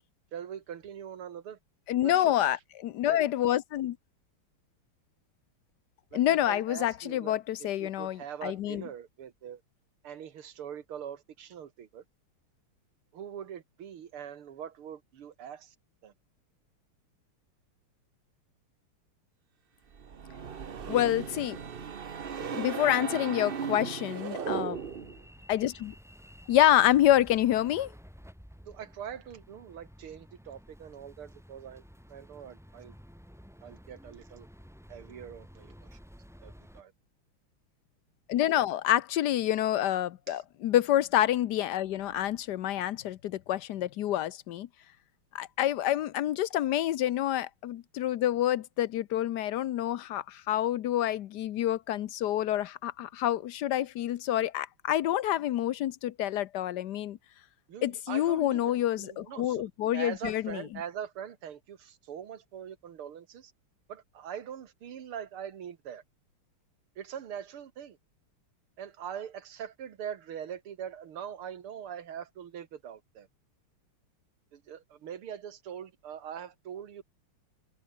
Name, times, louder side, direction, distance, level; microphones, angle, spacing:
voice 1, 0.3-1.6 2.0-2.4 3.1-3.2 6.1-9.6 10.0-12.0 13.1-15.8 16.0-16.1 24.1-24.6 28.7-31.8 32.1-33.0 33.6-34.5 34.9-36.0 36.4-36.9 40.3-40.4 57.7-63.5 63.9-66.0 67.0-68.0 68.8-73.3 74.5-77.0, right 9 dB, 80° right, 2.4 m, -42 dB
voice 2, 1.9-4.0 6.1-8.8 20.9-21.6 22.5-24.8 25.5-25.9 26.5-27.9 38.3-44.7 45.3-57.2 57.8-60.6, left 12 dB, 65° left, 1.1 m, -27 dB
sound 1, 19.9-25.2, right 7 dB, 55° right, 0.6 m, -37 dB
sound 2, 24.7-36.8, equal, ahead, 5.8 m, -53 dB
omnidirectional pair, 2.4 m